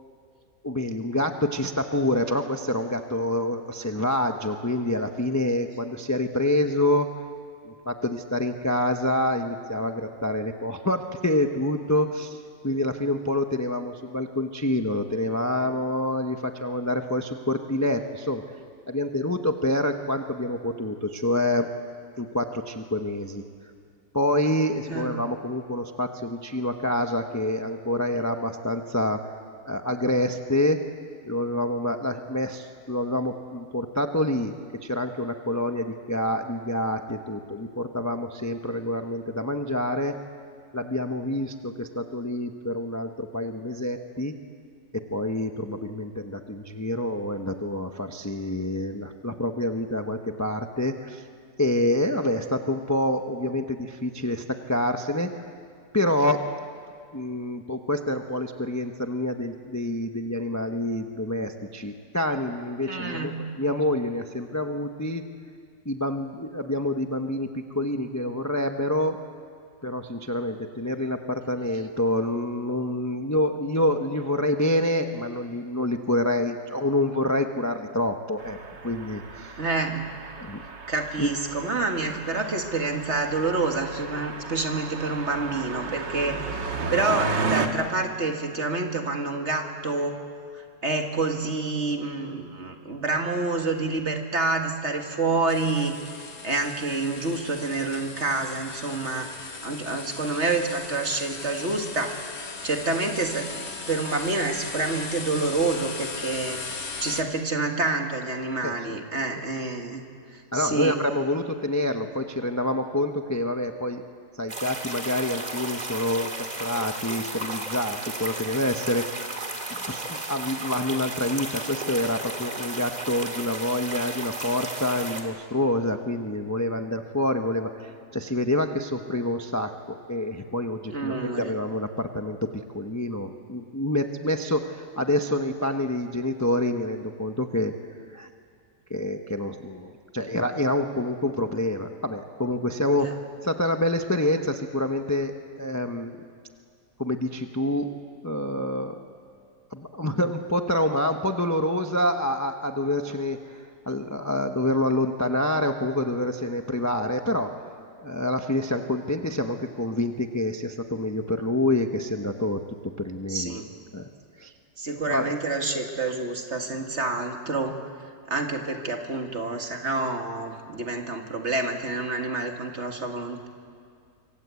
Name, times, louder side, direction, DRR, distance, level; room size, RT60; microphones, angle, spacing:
voice 1, 0.6-7.1 7.6-18.4 18.9-21.7 22.2-23.4 24.1-29.3 29.7-30.8 31.2-34.6 34.8-40.2 40.7-44.3 44.9-51.2 51.6-55.3 55.9-56.4 57.1-65.2 65.8-69.2 69.8-78.6 78.8-79.7 80.4-80.6 81.2-81.3 108.6-109.0 109.4-109.5 110.5-114.0 114.4-116.3 116.6-119.4 119.9-137.7 138.1-138.3 138.9-146.1 147.0-147.9 148.2-149.0 149.7-157.6 158.0-162.6 163.0-163.6 163.9-164.0 164.4-164.5 165.1-165.3, left 1 dB, 15° left, 5 dB, 0.7 m, -27 dB
voice 2, 24.9-25.2 62.9-63.4 79.6-80.1 80.9-90.2 90.5-102.3 102.6-106.6 107.0-110.0 110.5-110.9 130.9-131.5 143.0-143.1 163.3-163.7 164.8-167.8 168.3-173.5, right 3 dB, 40° right, 4 dB, 2.1 m, -28 dB
sound 1, 78.4-87.7, right 4 dB, 80° right, 2.4 m, -33 dB
sound 2, 95.5-107.2, left 4 dB, 55° left, 2.3 m, -38 dB
sound 3, 114.5-125.2, right 2 dB, 25° right, 2.4 m, -34 dB
25.5 x 24.5 x 8.4 m, 2.2 s
omnidirectional pair, 1.9 m